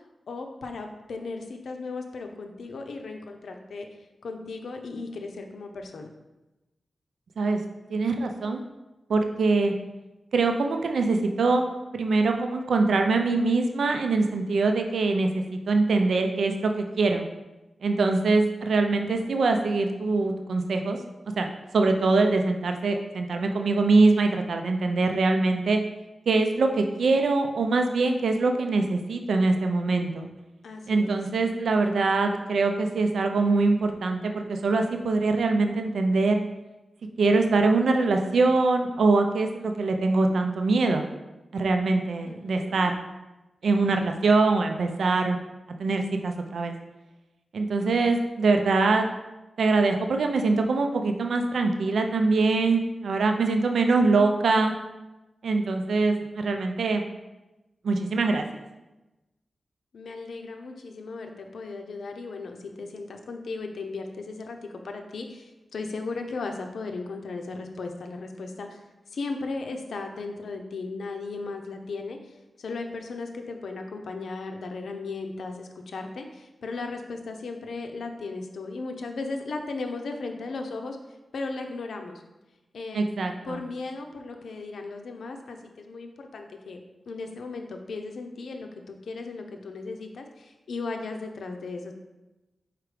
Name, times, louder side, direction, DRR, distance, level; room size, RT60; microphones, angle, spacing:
voice 1, 0.3-3.9 4.2-6.1 30.6-31.1 42.3-42.9 59.9-68.8 69.1-81.0 81.3-82.2 82.7-86.8 87.1-91.9, left 3 dB, 85° left, 4 dB, 0.7 m, -36 dB
voice 2, 7.9-8.6 9.1-9.7 10.3-11.7 11.9-17.2 17.8-21.0 21.4-21.5 21.7-25.8 26.3-30.3 30.9-36.4 37.2-41.1 41.5-43.0 43.6-45.4 45.8-46.7 47.5-49.1 49.6-54.7 55.4-57.0 57.8-58.4 82.9-83.6, right 3 dB, 90° right, 5 dB, 0.5 m, -23 dB
4.9 x 4.5 x 5.0 m, 1.0 s
wide cardioid pair, 95°, 0 cm